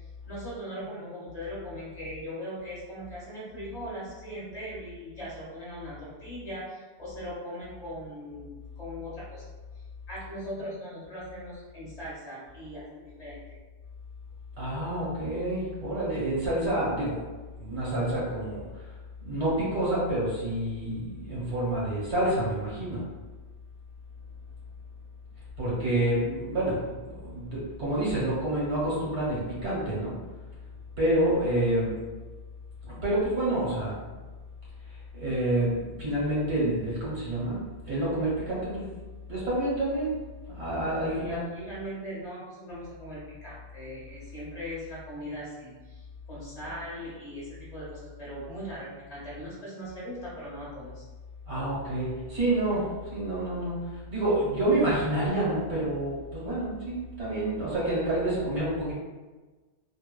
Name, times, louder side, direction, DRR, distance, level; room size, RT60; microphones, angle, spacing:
voice 1, 0.2-9.4 10.1-13.4 41.0-51.0, equal, 40° left, -8 dB, 1.0 m, -40 dB
voice 2, 14.6-17.2 17.6-18.7 19.2-23.0 25.6-30.1 31.0-31.9 32.9-34.0 35.1-37.6 37.9-38.8 39.3-40.2 40.5-41.4 51.5-52.8 53.1-58.9, right 1 dB, 85° right, -7 dB, 1.3 m, -28 dB
2.8 x 2.1 x 2.2 m, 1.3 s
omnidirectional pair, 1.1 m